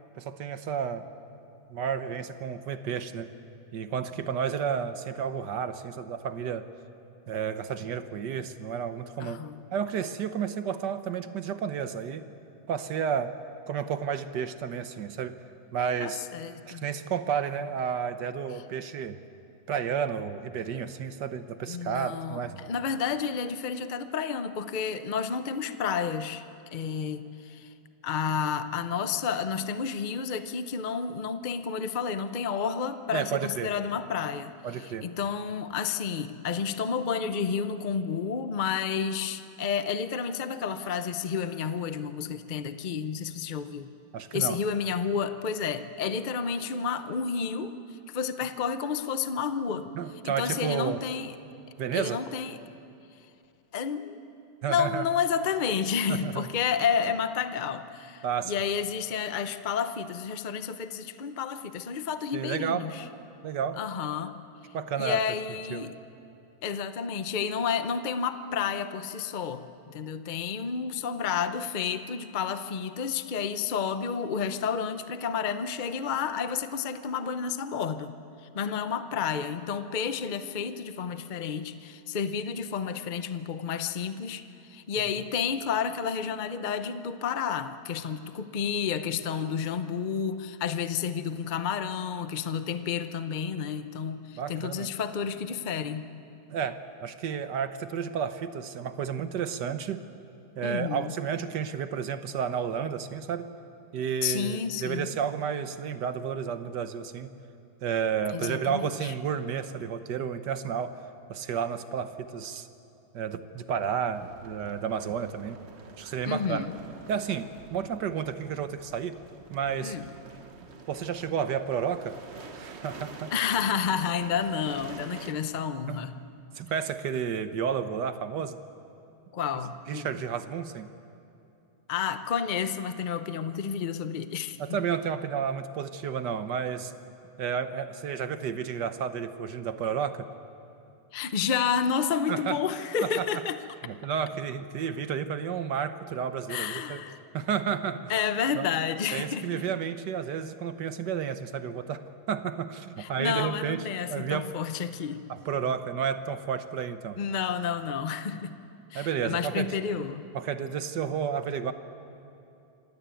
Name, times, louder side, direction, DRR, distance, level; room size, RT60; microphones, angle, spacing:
voice 1, 0.1-1.1 1.7-3.3 3.7-6.7 7.3-9.4 9.7-12.2 12.7-13.4 13.7-15.4 15.7-16.3 16.7-19.2 19.7-22.7 33.1-33.7 34.6-35.1 44.1-44.6 50.0-51.0 51.8-52.2 54.6-55.0 56.1-56.5 58.2-58.5 62.3-62.9 63.4-63.8 64.7-65.2 65.7-65.9 94.3-94.9 96.5-100.1 100.6-103.5 103.9-107.3 107.8-111.0 111.3-112.7 113.1-115.6 116.0-116.7 117.1-119.2 119.5-119.9 120.9-122.2 122.5-123.3 125.9-126.0 126.5-128.6 129.9-130.9 134.6-136.9 137.4-140.3 142.3-142.6 143.0-143.3 143.8-147.0 147.3-148.1 148.5-148.7 149.1-153.8 154.1-154.5 155.3-157.2 158.9-159.7 160.3-161.7, right 7 dB, 65° right, 11 dB, 1.4 m, -31 dB
voice 2, 9.2-9.6 16.0-16.9 21.7-26.4 26.7-27.7 28.0-43.9 44.3-47.8 48.1-49.9 50.2-51.3 51.9-52.6 53.7-54.2 54.7-63.0 63.8-64.4 65.0-65.9 66.6-78.2 78.5-96.0 100.6-101.1 104.2-105.1 108.3-109.1 116.2-116.8 119.8-120.1 123.3-126.2 129.3-130.1 131.9-134.6 141.1-143.6 146.5-147.2 148.1-149.6 153.0-155.2 157.2-158.6 158.9-160.2, left 7 dB, 85° left, 10 dB, 0.4 m, -30 dB
sound 1, 114.1-125.3, right 4 dB, 40° right, 1.2 m, -47 dB
26.0 x 16.5 x 9.1 m, 2.8 s
omnidirectional pair, 2.2 m